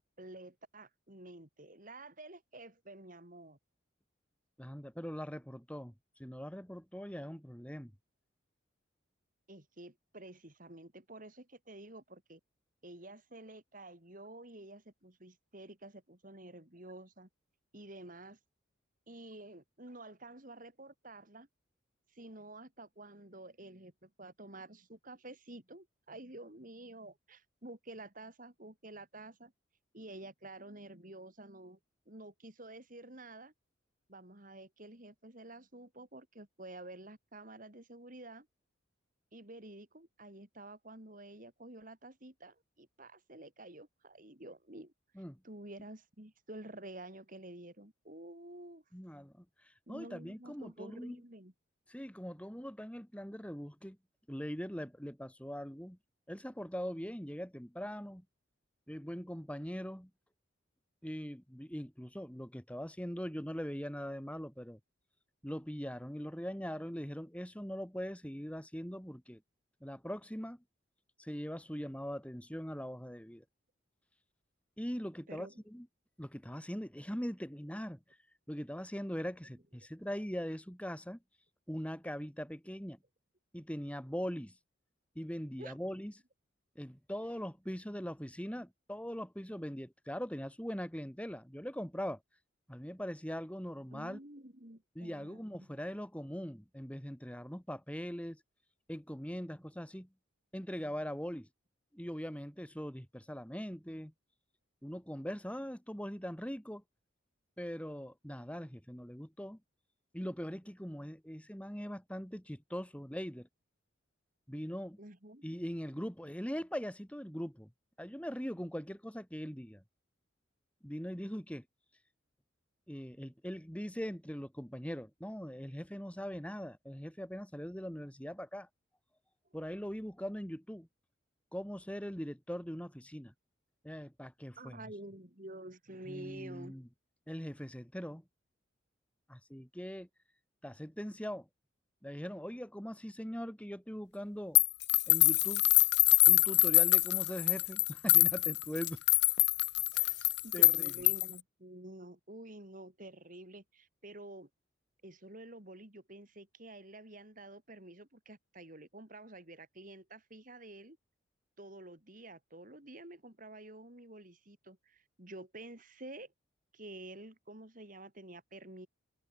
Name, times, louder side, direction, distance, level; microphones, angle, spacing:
voice 1, 0.0-3.6 9.5-12.4 12.8-17.3 17.7-18.4 19.1-21.5 22.1-29.5 29.9-31.8 32.1-33.5 34.1-38.5 39.3-44.9 45.4-48.8 49.9-51.5 75.3-75.6 85.6-85.8 93.9-95.7 115.0-115.4 134.6-136.8 149.9-154.5 155.0-161.0 161.6-166.3 166.7-168.9, right 1 dB, 40° right, 3.6 m, -50 dB
voice 2, 4.6-5.9 6.2-7.9 45.2-45.4 48.9-51.2 51.9-54.0 54.3-56.0 56.3-58.2 58.9-60.1 61.0-64.8 65.4-69.4 69.8-70.6 71.2-73.4 74.8-75.9 76.2-78.0 78.5-81.2 81.7-83.0 83.5-84.5 85.2-86.1 86.8-92.2 92.7-94.2 95.0-98.4 98.9-100.1 100.5-101.5 101.9-104.1 104.8-106.8 107.6-109.6 110.1-113.5 114.5-115.0 115.4-117.7 118.0-119.8 120.8-121.7 122.9-128.7 129.5-130.9 131.5-133.3 133.8-134.8 136.0-136.9 137.3-138.2 139.3-140.1 140.6-141.5 142.0-144.6 145.1-145.7 146.2-149.0 150.0-150.1 150.5-150.9, equal, 5° left, 3.6 m, -41 dB
sound 1, 144.6-151.4, left 23 dB, 55° left, 0.4 m, -25 dB
head